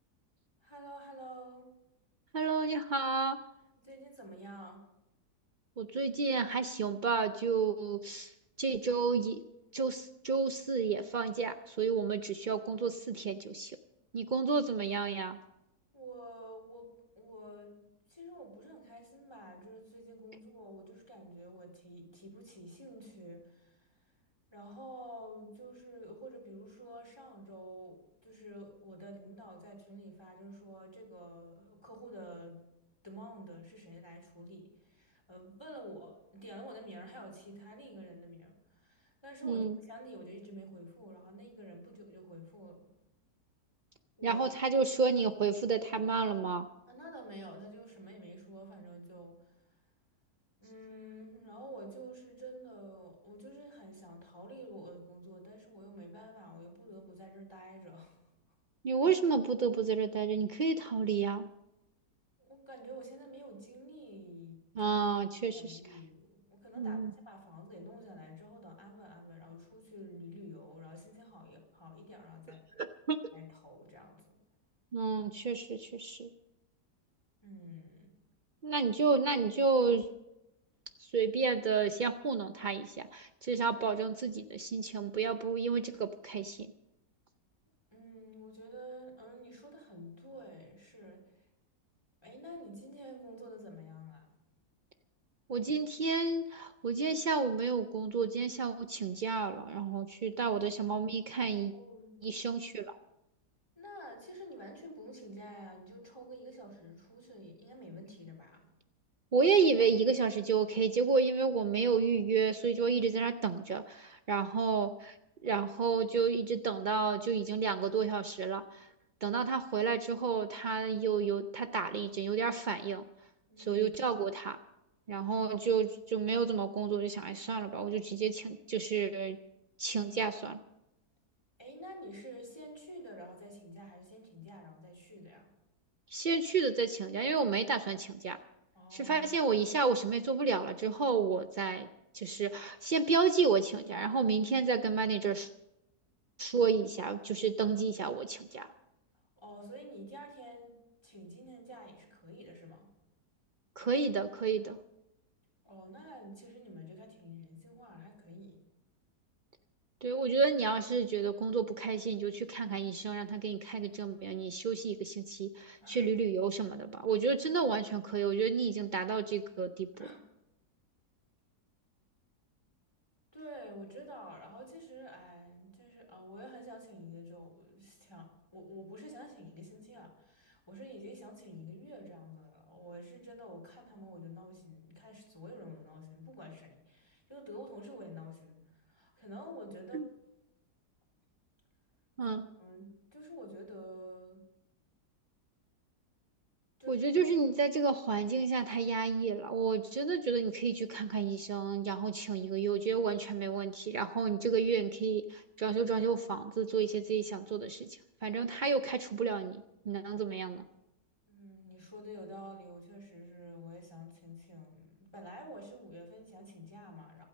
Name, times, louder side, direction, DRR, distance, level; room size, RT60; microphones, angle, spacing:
voice 1, 0.6-1.7 3.8-4.8 15.9-17.8 18.1-23.9 24.5-32.6 33.0-42.9 44.2-44.4 46.9-49.5 50.6-58.2 62.4-65.0 65.3-72.6 73.3-74.4 77.4-78.1 87.9-91.3 92.2-94.3 101.7-102.2 103.8-108.6 123.5-123.8 131.6-135.5 138.7-139.3 149.4-150.8 151.0-152.9 155.6-158.6 165.8-166.0 170.0-170.2 173.3-188.6 188.9-190.1 192.2-194.4 196.8-197.3 211.3-217.2, equal, 15° left, 0 dB, 4.0 m, -49 dB
voice 2, 2.3-3.4 5.8-8.3 8.6-9.4 9.7-13.7 14.1-15.4 39.4-39.8 44.2-46.7 58.8-61.5 64.8-65.8 66.8-67.1 72.8-73.2 74.9-76.3 78.6-80.1 81.0-86.7 95.5-101.7 102.2-102.9 109.3-115.2 115.4-118.9 119.2-123.1 123.7-124.6 125.1-129.4 129.8-130.6 136.1-138.4 138.9-141.9 142.1-145.5 146.4-148.7 153.8-154.8 160.0-169.9 189.9-190.1 192.2-192.4 196.9-210.6, right 5 dB, 75° right, 8 dB, 0.4 m, -31 dB
26.0 x 8.8 x 5.4 m, 0.90 s
omnidirectional pair, 1.8 m